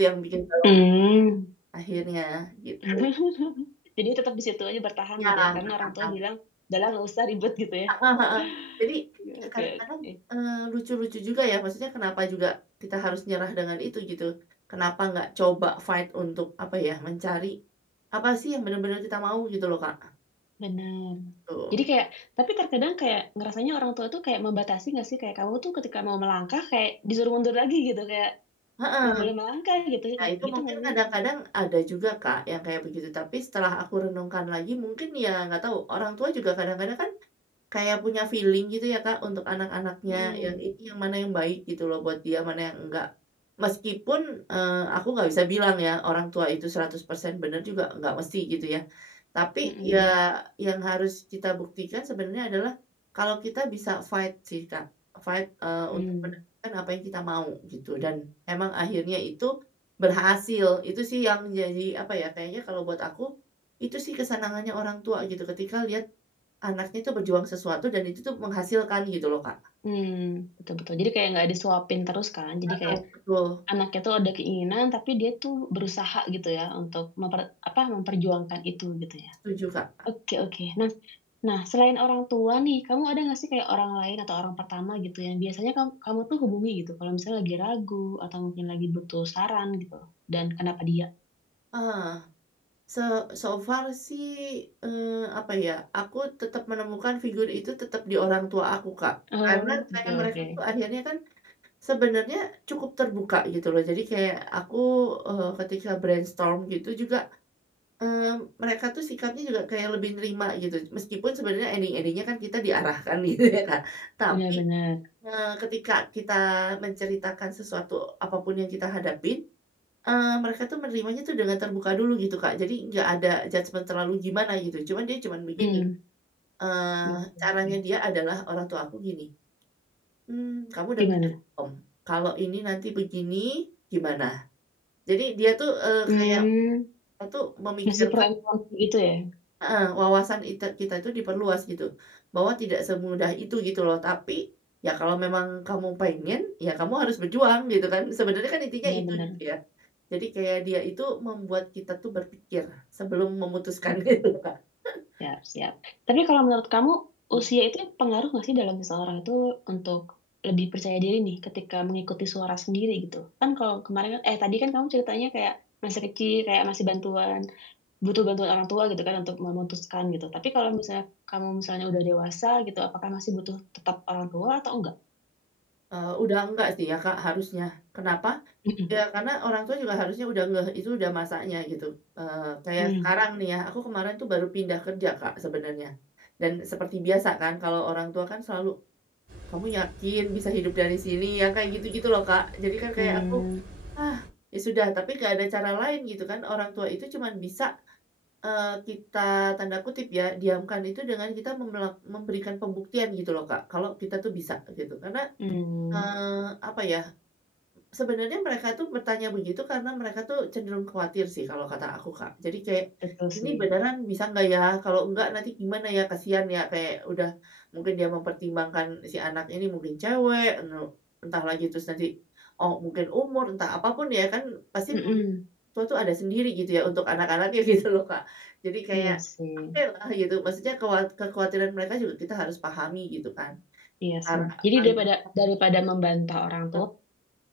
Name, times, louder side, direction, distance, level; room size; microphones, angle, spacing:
voice 1, 0.0-0.7 1.7-3.0 5.2-6.1 7.9-8.4 8.8-9.0 9.5-12.5 12.9-14.3 14.7-17.5 18.1-20.1 21.5-21.8 28.8-29.3 30.2-37.1 37.7-43.1 43.6-52.7 53.1-54.8 55.3-56.0 56.6-59.6 60.0-63.3 63.8-66.0 66.6-69.5 72.7-73.0 73.3-73.6 79.4-79.8 91.7-92.3 92.9-99.1 99.4-101.2 101.8-107.2 108.0-114.6 115.2-119.4 120.0-125.8 126.6-129.3 130.3-131.1 131.6-131.8 132.1-133.6 133.9-134.4 135.1-136.4 137.3-138.1 139.6-144.4 144.8-149.6 150.1-152.2 152.5-154.5 154.8-155.3 157.3-157.4 175.9-178.4 178.9-185.9 186.4-188.7 189.5-193.4 194.0-194.2 194.5-197.7 198.4-205.3 205.9-207.1 207.9-212.8 213.3-220.9 221.2-222.1 222.4-225.2 225.8-229.2 229.7-233.9 234.2-234.5 234.8-234.9, right 3 dB, 20° right, 0.8 m, -28 dB
voice 2, 0.6-1.5 2.8-3.7 4.0-6.4 6.7-7.9 8.4-8.6 9.2-9.8 10.0-10.2 20.6-21.3 21.7-28.3 29.0-30.9 40.1-40.6 49.6-50.1 55.9-56.4 69.8-73.0 73.7-79.3 80.3-80.9 81.4-91.1 99.3-100.6 114.3-115.0 125.6-126.0 127.0-127.7 131.0-131.3 136.1-136.9 137.9-139.3 148.8-149.4 153.8-154.0 155.2-157.0 157.3-160.0 160.4-165.6 165.8-167.7 168.0-173.6 173.9-174.9 178.8-178.9 182.8-183.1 193.0-193.6 205.4-206.1 213.2-213.6 224.9-225.4 228.9-229.7 234.0-236.9, left 3 dB, 35° left, 0.3 m, -26 dB
sound 1, 189.3-194.3, equal, 45° right, 1.2 m, -43 dB
5.8 x 2.0 x 2.3 m
head